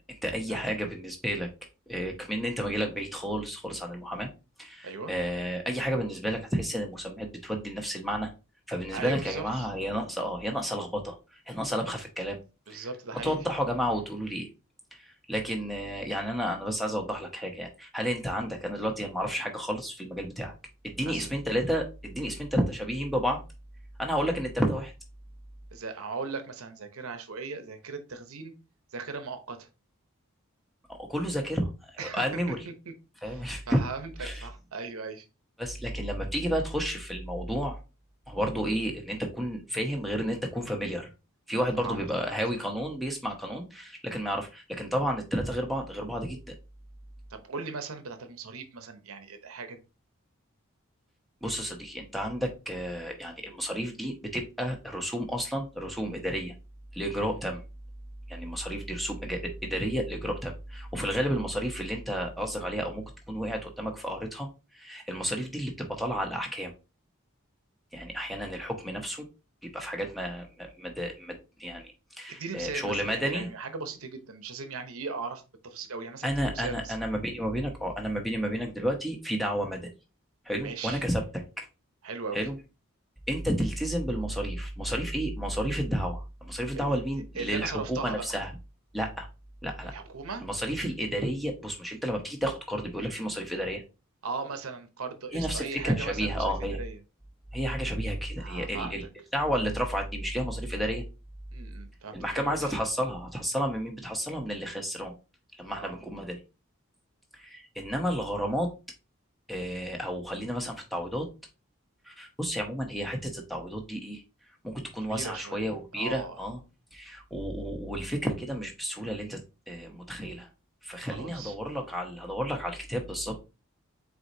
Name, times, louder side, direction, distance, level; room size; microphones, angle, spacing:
voice 1, 0.0-1.5 1.9-4.3 4.6-8.3 8.7-11.2 11.5-12.4 12.7-12.9 13.2-14.5 14.9-20.5 20.8-23.4 24.0-24.9 30.9-32.6 33.2-33.8 34.2-34.4 35.6-37.8 38.3-41.1 41.5-46.5 51.4-56.5 56.9-57.6 58.3-64.5 64.7-66.7 67.9-69.3 69.6-73.5 76.2-79.8 80.5-81.7 82.3-82.5 83.3-88.5 88.9-89.3 89.6-89.9 90.4-93.8 95.3-96.8 97.5-99.0 99.3-101.0 102.1-105.1 105.5-106.4 107.3-108.7 109.5-111.3 112.0-114.2 114.6-116.6 116.9-119.4 119.7-120.5 120.8-123.4, equal, ahead, 0.8 m, -31 dB
voice 2, 8.9-9.7 12.7-13.4 21.0-21.3 25.7-28.5 28.9-29.7 32.0-32.5 33.3-35.3 41.7-42.4 47.3-49.8 57.2-57.4 72.3-77.0 80.6-81.0 82.0-82.5 86.7-87.0 87.3-88.4 89.8-90.4 94.2-97.0 98.4-99.1 101.5-102.7 105.7-105.9 115.0-115.6 115.9-116.4 121.0-121.5, right 4 dB, 80° right, 0.8 m, -38 dB
4.7 x 4.1 x 2.7 m
head